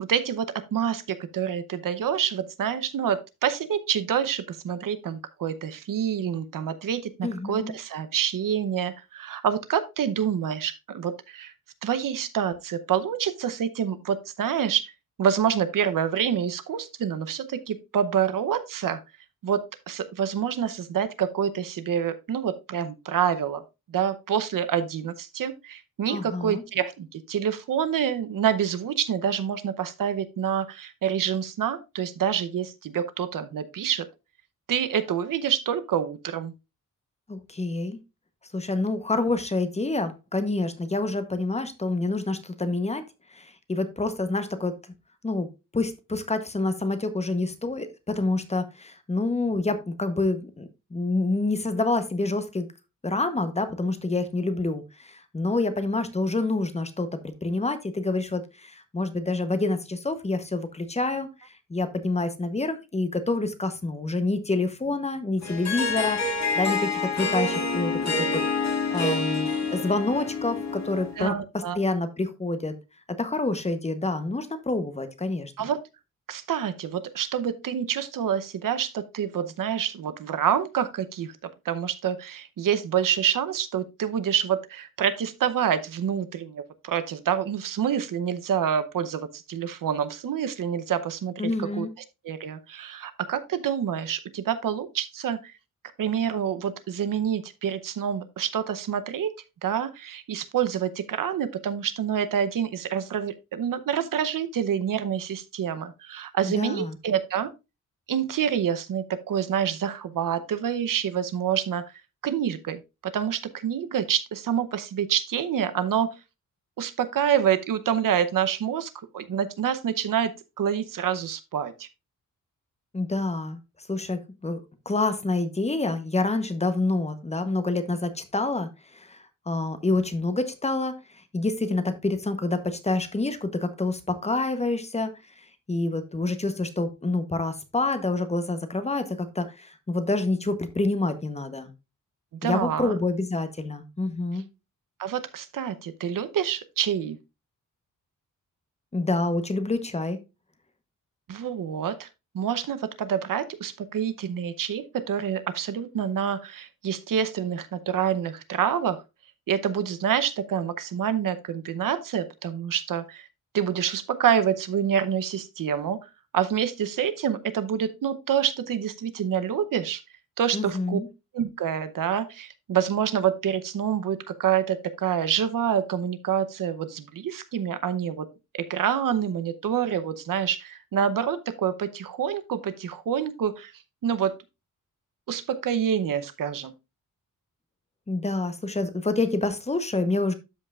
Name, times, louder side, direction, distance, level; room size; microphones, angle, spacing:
voice 1, 0.0-11.5 11.8-14.9 15.2-19.0 19.4-23.6 23.9-34.1 34.7-36.5 71.2-71.8 75.6-75.8 76.3-91.9 92.2-95.5 96.0-99.3 99.6-107.5 108.1-111.8 112.2-116.1 116.8-121.9 142.4-143.0 145.0-147.2 151.3-152.1 152.3-159.0 159.5-163.3 163.5-166.0 166.3-170.0 170.4-171.0 171.3-178.3 178.5-183.7 184.0-184.3 185.3-186.7, right 8 dB, 75° right, 0.8 m, -27 dB
voice 2, 7.2-7.7 26.1-26.6 37.3-38.0 38.5-43.0 43.3-44.8 45.2-45.5 45.7-52.7 53.0-68.3 68.6-71.3 71.7-72.7 73.2-75.5 91.4-91.9 106.4-107.0 122.9-123.6 123.9-124.6 124.9-131.0 131.3-135.1 135.4-141.7 142.4-144.5 148.9-150.2 170.5-171.1 188.1-190.3, left 2 dB, 20° left, 0.9 m, -27 dB
Harp, 65.4-71.2, left 3 dB, 55° left, 2.1 m, -27 dB
12.5 x 5.5 x 2.4 m
wide cardioid pair, 165°, 33 cm